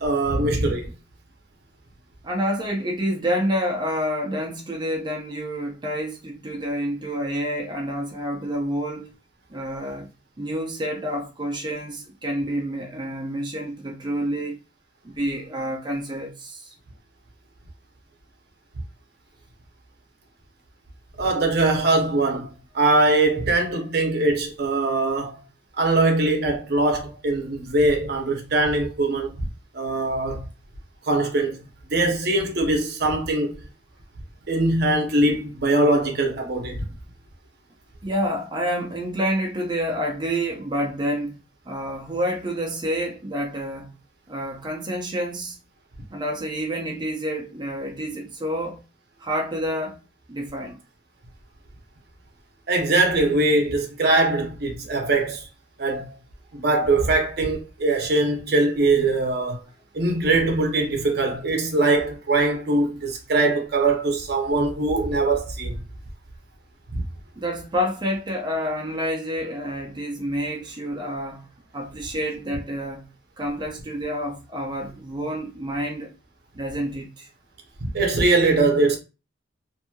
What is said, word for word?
uh, mystery. And also it, it is done uh, uh, done to the then you ties to, to the into A I and also have to the whole uh, new set of questions can be ma- uh, mentioned to the truly be uh, concerns. Uh, that's a hard one. I tend to think it's uh, unlikely at lost in way understanding human uh, constraints. There seems to be something inherently biological about it. Yeah, I am inclined to the agree, but then uh, who are to the say that uh, uh, consensus and also even it is a, uh, it is so hard to the define. Exactly, we described its effects, and, but affecting essential is uh, incredibly difficult. It's like trying to describe color to someone who never seen. That's perfect uh, analyze. Uh, it is make sure uh, appreciate that uh, complexity of our own mind, doesn't it? It's really does. It's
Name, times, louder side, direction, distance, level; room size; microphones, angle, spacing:
voice 1, 0.0-0.9 21.2-25.4 25.8-29.5 29.7-30.5 31.1-31.6 31.9-33.6 34.5-36.8 52.7-55.5 55.8-56.1 56.5-59.6 59.9-65.8 66.9-67.0 77.8-79.0, right 2 dB, 60° right, 0.8 m, -22 dB
voice 2, 2.2-9.1 9.5-10.1 10.4-14.6 15.0-16.7 38.0-41.4 41.7-43.9 44.3-45.6 46.1-48.8 49.2-50.0 50.3-50.8 67.4-71.4 71.7-73.0 73.4-76.1 76.5-77.3, equal, 25° right, 0.6 m, -28 dB
2.9 x 2.6 x 2.3 m
head